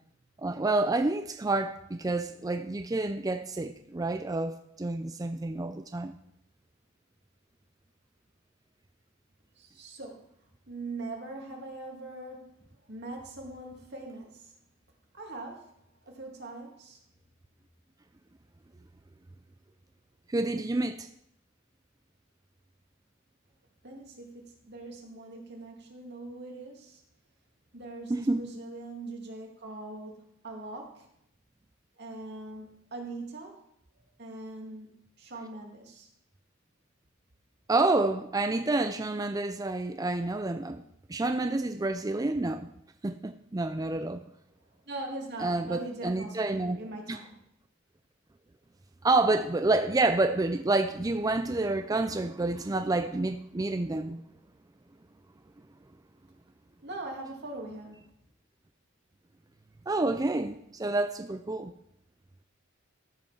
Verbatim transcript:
Uh, Well, I think it's hard because like you can get sick, right, of doing the same thing all the time. So, never have I ever met someone famous. I have a few times. Who did you meet? Let me see if it's there is someone you can actually know who it is. There's this Brazilian D J called Alok and Anita and Shawn Mendes. Oh, Anita and Shawn Mendes, I, I know them. Uh, Shawn Mendes is Brazilian? No. No, not at all. No, he's Uh, not. But he did Anita, I know. in my town. Oh, but, but like, yeah, but, but like you went to their concert, but it's not like meet, meeting them. No, I have a photo with him. Oh, okay. So that's super cool.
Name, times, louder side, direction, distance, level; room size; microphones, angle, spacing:
voice 1, 0.4-6.2 20.3-21.1 28.1-28.5 37.7-40.8 41.1-42.7 43.0-44.2 45.4-46.8 47.1-47.2 49.0-54.2 59.9-61.7, right 2 dB, 20° right, 0.4 m, -28 dB
voice 2, 9.6-10.2 10.7-14.5 15.1-17.0 23.8-27.0 27.7-31.1 32.0-33.6 34.2-36.1 44.9-47.4 56.8-58.0, right 2 dB, 55° right, 2.3 m, -42 dB
13.5 x 5.4 x 5.8 m
head